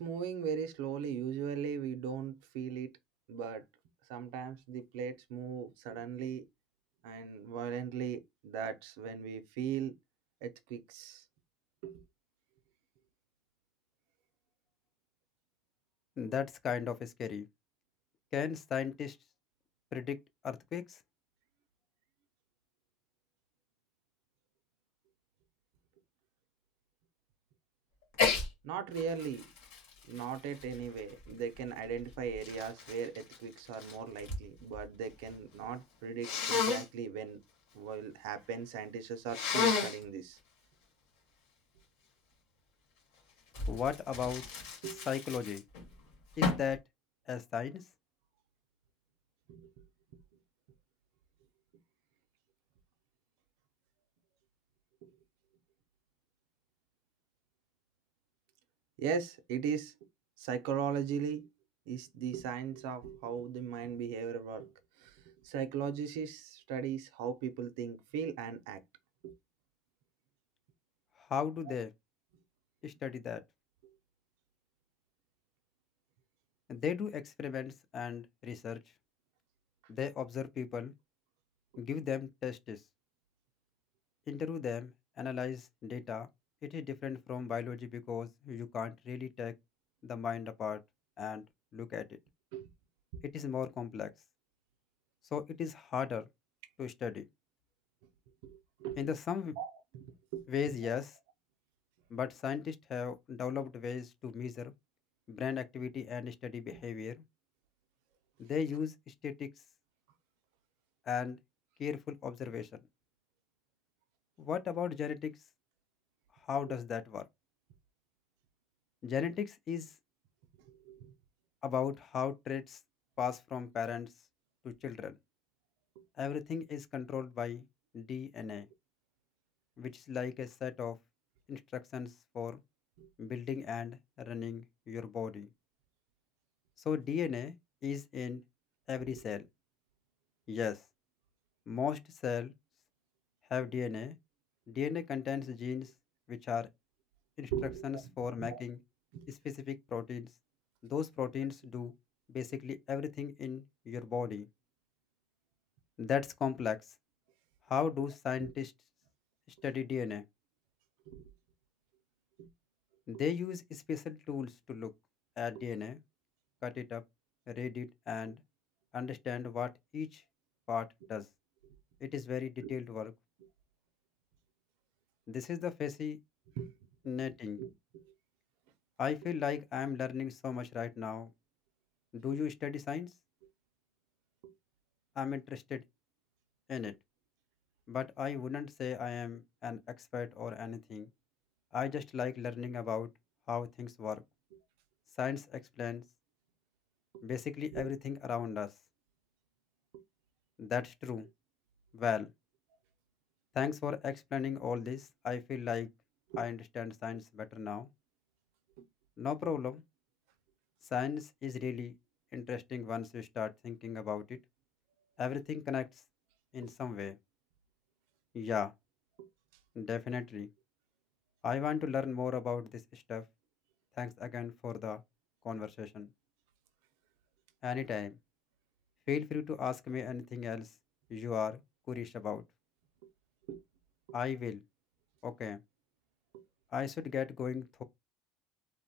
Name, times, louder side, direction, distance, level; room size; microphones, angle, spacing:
voice 1, 0.0-2.9 3.3-3.6 4.1-6.4 7.0-9.9 10.4-11.2 11.8-12.0 28.6-29.5 30.1-37.4 37.7-40.4 44.8-45.1 49.5-49.7 59.0-59.9 60.4-61.5 61.9-64.7 65.0-68.8 69.2-69.3 92.5-92.7 93.1-93.2 98.4-99.0 99.6-100.5 106.7-106.8 116.7-116.8 120.7-121.1 126.0-126.1 133.0-133.1 139.0-139.1 147.5-148.0 148.4-148.6 149.1-149.3 158.4-158.5 161.1-161.3 162.4-162.5 172.6-172.7 176.6-176.7 177.6-178.0 184.4-184.5 197.1-197.2 197.7-197.9 199.9-200.0 206.3-206.4 208.8-208.9 216.6-216.7 219.2-219.3 233.5-233.6 236.3-236.4, right 7 dB, 80° right, 0.4 m, -38 dB
voice 2, 16.2-17.5 18.3-19.2 19.9-20.2 20.4-21.0 43.7-44.4 45.1-45.6 46.4-46.8 47.3-47.8 71.3-71.9 72.8-73.4 76.7-78.8 79.9-80.9 81.8-82.8 84.3-86.3 86.6-89.5 90.0-90.8 91.2-91.4 91.7-92.1 93.2-94.1 95.3-96.2 96.8-97.3 99.0-99.5 100.5-101.1 102.1-104.7 105.3-107.1 108.4-109.5 111.1-111.4 111.8-112.7 114.4-115.3 116.5-117.2 119.0-119.9 121.6-122.8 123.2-124.1 124.6-125.2 126.2-127.6 127.9-128.7 129.8-131.0 131.5-132.6 133.2-135.5 136.9-137.5 137.8-138.4 138.9-139.5 140.5-140.8 141.7-142.5 143.5-144.2 144.7-145.9 146.3-146.7 147.4-147.5 147.8-148.8 149.3-150.3 150.9-151.9 152.3-154.5 156.0-156.8 157.7-158.7 159.6-160.2 163.1-164.9 165.4-166.0 166.6-167.0 167.5-168.4 168.9-170.2 170.7-171.2 172.0-173.1 175.3-176.2 177.1-177.6 179.0-181.3 182.1-183.1 185.2-185.8 186.7-186.9 187.9-191.1 191.7-193.1 193.5-194.2 195.2-196.0 197.2-198.7 200.6-201.3 201.9-202.3 203.5-205.9 206.4-207.9 209.2-209.8 210.9-211.9 212.3-214.4 215.2-215.9 216.5-217.2 218.3-218.7 219.8-220.5 221.4-223.2 224.0-225.0 225.4-226.1 227.6-228.2 229.1-230.7 231.1-231.6 231.9-232.4 234.1-234.6 235.2-235.6 236.7-237.8, left 7 dB, 30° left, 0.3 m, -37 dB
Sneeze, 28.1-28.5 28.9-31.3 32.0-34.4 34.7-35.3 36.2-36.8 39.3-40.0 43.5-45.8 46.4-46.7, left 5 dB, 85° left, 1.4 m, -33 dB
2.9 x 2.1 x 2.7 m
cardioid pair, 160°, 0 cm